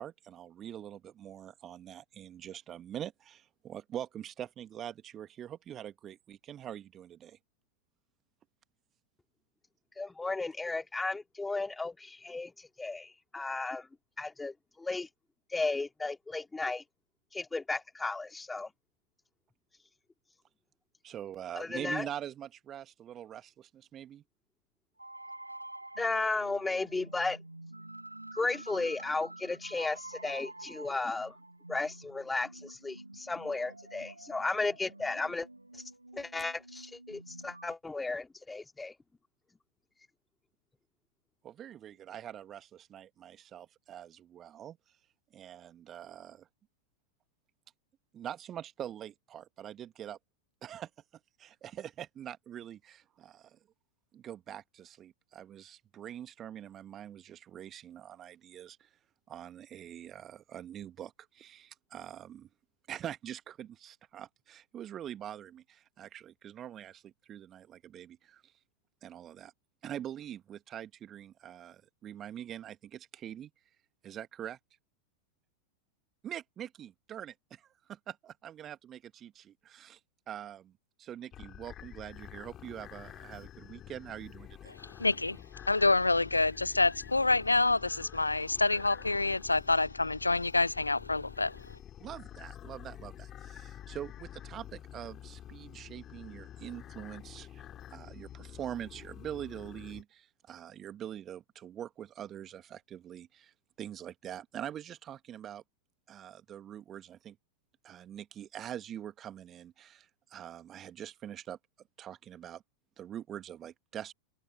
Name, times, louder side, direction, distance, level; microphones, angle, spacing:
voice 1, 0.0-7.4 21.0-24.2 41.4-44.8 45.3-46.5 48.1-50.2 50.6-50.9 51.4-53.6 54.1-58.9 59.3-62.5 62.9-68.5 69.0-69.5 69.8-73.5 74.0-74.6 76.2-80.0 80.3-80.7 81.0-84.7 92.0-105.6 106.1-107.4 107.8-111.6 112.0-112.6 113.0-114.1, right 10 dB, 30° right, 2.0 m, -44 dB
voice 2, 10.0-12.5 12.8-13.9 14.2-15.1 15.5-16.8 17.3-18.7 21.6-22.1 26.0-27.4 28.4-31.3 31.7-35.5 36.1-38.9, left 3 dB, 10° left, 2.6 m, -34 dB
sound 1, 25.0-37.7, right 2 dB, 85° right, 7.2 m, -48 dB
sound 2, 81.3-100.0, left 11 dB, 30° left, 3.4 m, -49 dB
voice 3, 85.0-85.4 85.7-91.8, left 3 dB, 80° left, 0.3 m, -27 dB
figure-of-eight pair, 90°, 0 cm